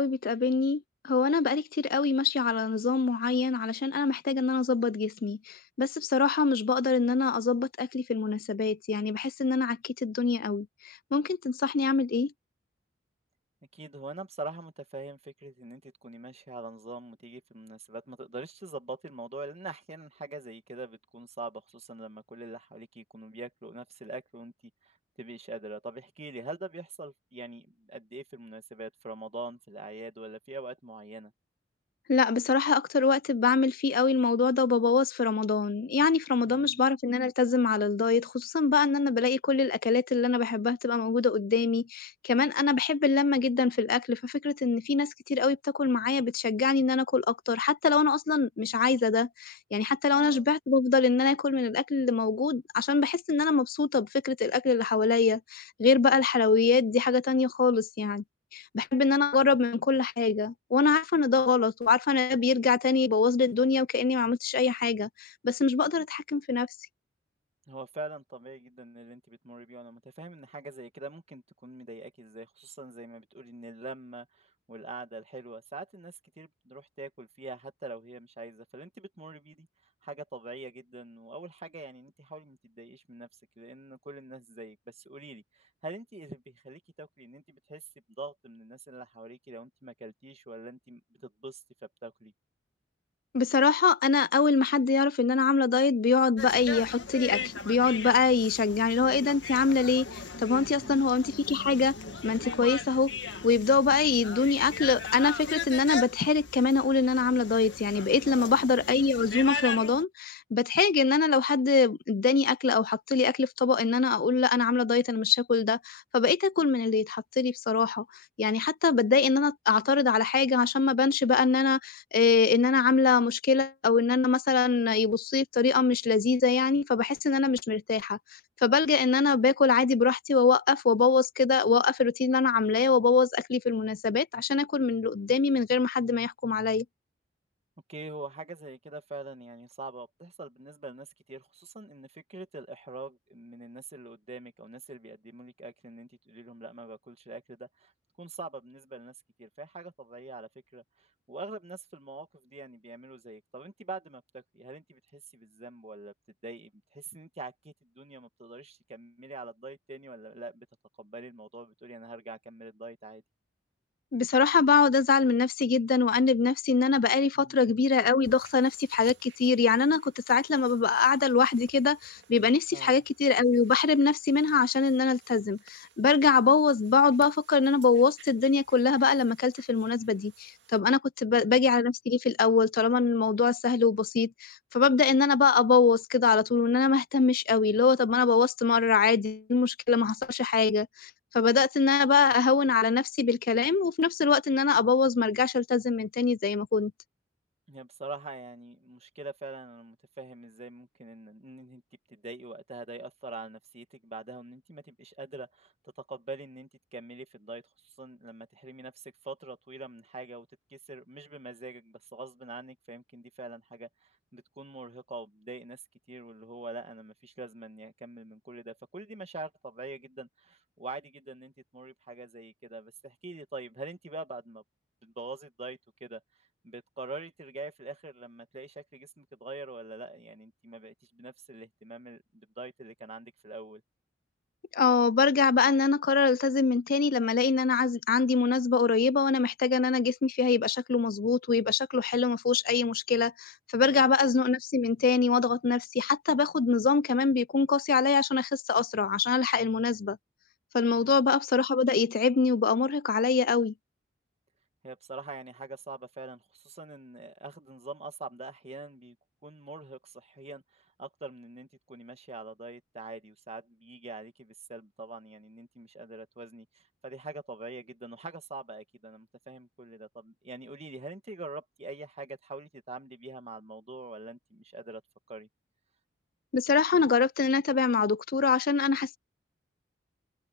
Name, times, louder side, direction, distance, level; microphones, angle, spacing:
voice 1, 0.0-10.7 11.1-12.3 32.1-58.2 58.5-66.7 93.3-102.0 102.2-103.1 103.4-118.0 118.4-128.2 128.6-136.8 164.1-196.9 234.7-250.2 250.7-253.7 276.5-279.2, left 5 dB, 50° left, 0.4 m, -24 dB
voice 2, 13.7-24.5 24.8-31.3 36.4-36.8 50.1-50.5 67.7-79.7 80.0-83.3 83.6-87.8 88.2-91.6 92.0-92.3 100.6-101.1 108.2-108.6 137.9-147.9 148.2-149.1 149.4-156.1 156.4-160.7 161.0-163.2 167.3-167.7 172.7-173.0 181.3-181.7 197.7-201.8 202.1-205.7 206.1-207.7 208.0-213.9 214.3-215.8 216.1-224.6 225.0-226.2 226.6-233.8 243.8-244.1 250.9-251.3 254.8-259.1 259.4-275.0 275.3-275.5, right 2 dB, 35° right, 1.6 m, -44 dB
sound 1, 96.4-110.0, left 5 dB, 80° left, 1.7 m, -37 dB
sound 2, 168.2-180.8, right 6 dB, 70° right, 2.3 m, -57 dB
head